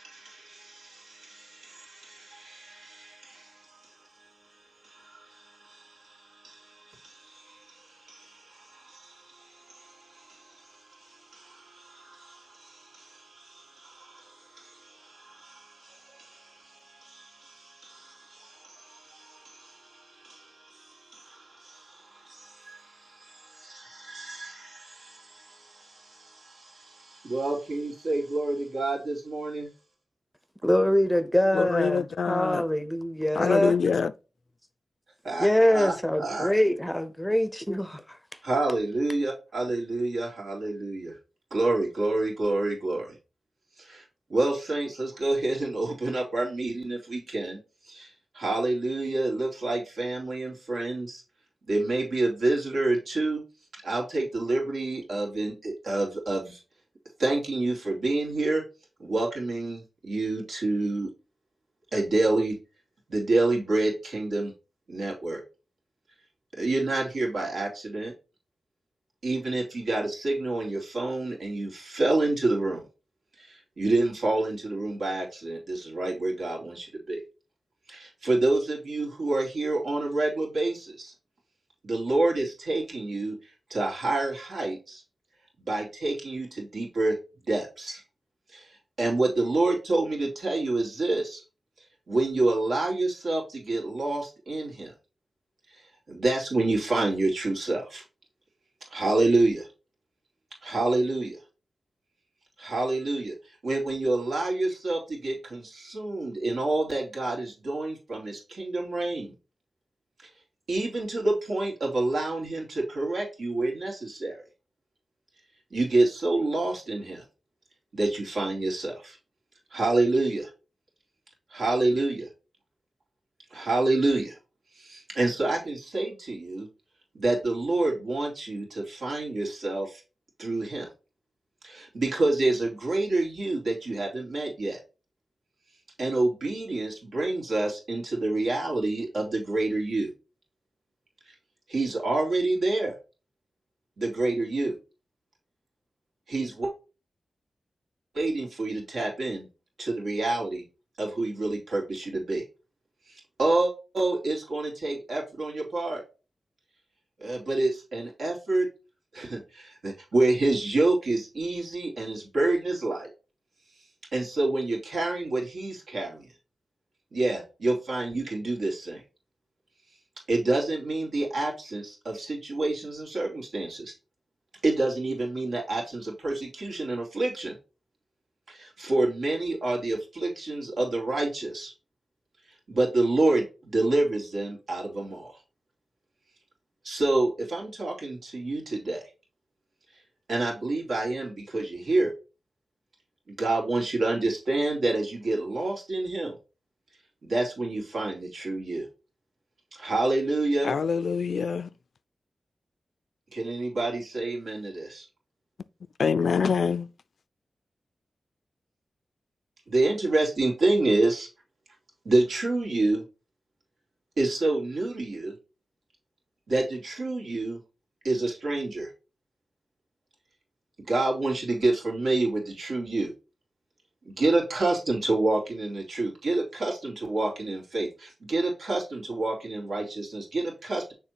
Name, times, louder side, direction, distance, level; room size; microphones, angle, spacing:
voice 1, 0.0-4.6 4.8-29.7 35.2-35.5 35.7-36.5 38.4-41.1 41.5-43.2 43.8-44.0 44.3-51.2 51.7-53.4 53.8-56.6 57.2-58.6 59.0-61.1 61.9-62.6 63.1-64.5 64.9-65.4 66.6-68.1 69.2-72.8 73.4-77.2 77.9-81.1 81.8-85.0 85.7-87.2 87.5-88.0 88.5-91.4 92.1-94.9 95.7-95.8 96.1-98.0 98.9-99.7 100.6-101.4 102.6-109.3 110.7-114.4 115.7-117.2 117.9-119.2 119.7-120.5 121.5-122.3 123.5-124.4 124.7-126.7 127.1-130.0 130.4-130.9 131.6-134.8 136.0-140.1 141.7-142.9 144.0-144.7 146.3-146.7 148.1-149.5 149.8-150.6 151.0-152.4 153.1-156.0 157.2-158.7 159.1-163.1 164.1-166.3 167.1-169.0 170.3-173.9 174.6-177.6 178.5-181.7 182.7-185.3 186.8-189.0 190.3-192.1 193.3-196.3 197.2-198.9 199.7-200.8 203.3-205.0 209.7-211.3 212.0-213.0 214.2-215.3 216.5-217.6 218.0-218.9 220.9-223.1 224.0-230.9, right 2 dB, 80° right, 2.7 m, -28 dB
voice 2, 30.6-33.8 35.4-38.2, equal, 5° left, 0.6 m, -24 dB
voice 3, 31.5-32.6 33.4-34.1 200.6-201.7 206.0-206.9, left 5 dB, 75° left, 0.3 m, -25 dB
6.7 x 3.5 x 4.5 m
wide cardioid pair, 90°, 0 cm